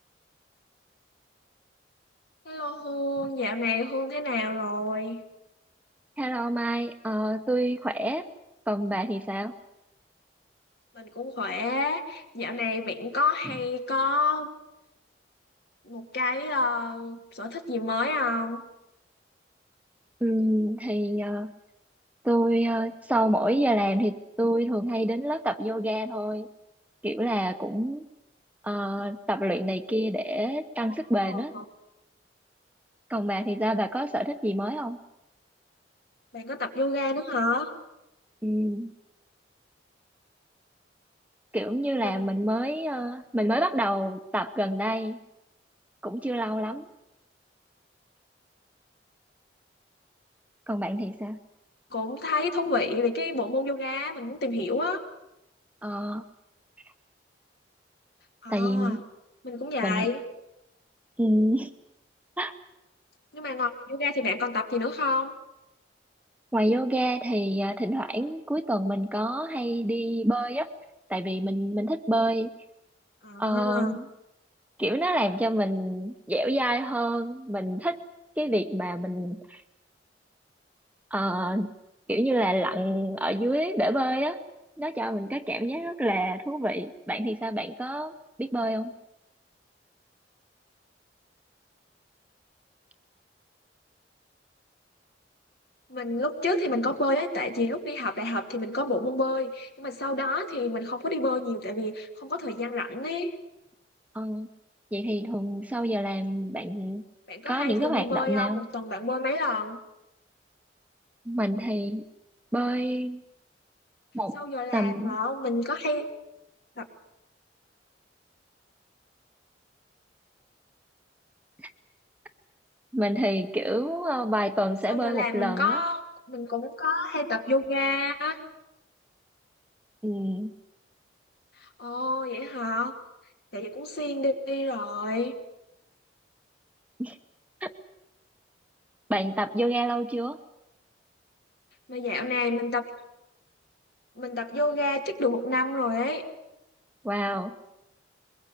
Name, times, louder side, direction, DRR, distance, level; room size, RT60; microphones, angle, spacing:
voice 1, 2.4-5.2 10.9-14.5 15.8-18.6 31.2-31.6 36.3-37.7 42.0-42.2 51.9-55.0 58.4-59.0 59.4-60.2 63.3-65.3 73.2-74.0 95.9-103.3 107.3-109.8 114.3-116.1 116.8-116.9 124.9-128.4 131.6-132.9 133.5-135.3 141.9-142.9 144.2-146.2, left 2 dB, 60° left, 4 dB, 2.6 m, -29 dB
voice 2, 6.2-8.2 8.7-9.5 20.2-21.5 22.2-26.5 27.0-28.1 28.6-31.5 33.1-35.0 38.4-38.9 41.5-45.2 46.0-46.9 50.7-51.4 55.8-56.2 58.5-59.0 59.8-60.1 61.2-61.7 62.4-62.5 66.5-70.7 71.1-72.5 73.4-74.1 74.8-78.0 78.4-79.6 81.1-81.7 82.1-84.4 84.8-88.1 88.4-88.9 104.1-104.5 104.9-107.0 107.5-108.6 111.3-112.0 112.5-113.2 114.1-114.4 114.7-115.2 121.6-121.7 122.9-125.8 130.0-130.5 137.0-137.2 137.6-137.7 139.1-140.4 147.0-147.5, equal, 10° right, 7 dB, 0.9 m, -27 dB
23.0 x 21.0 x 8.5 m, 0.90 s
head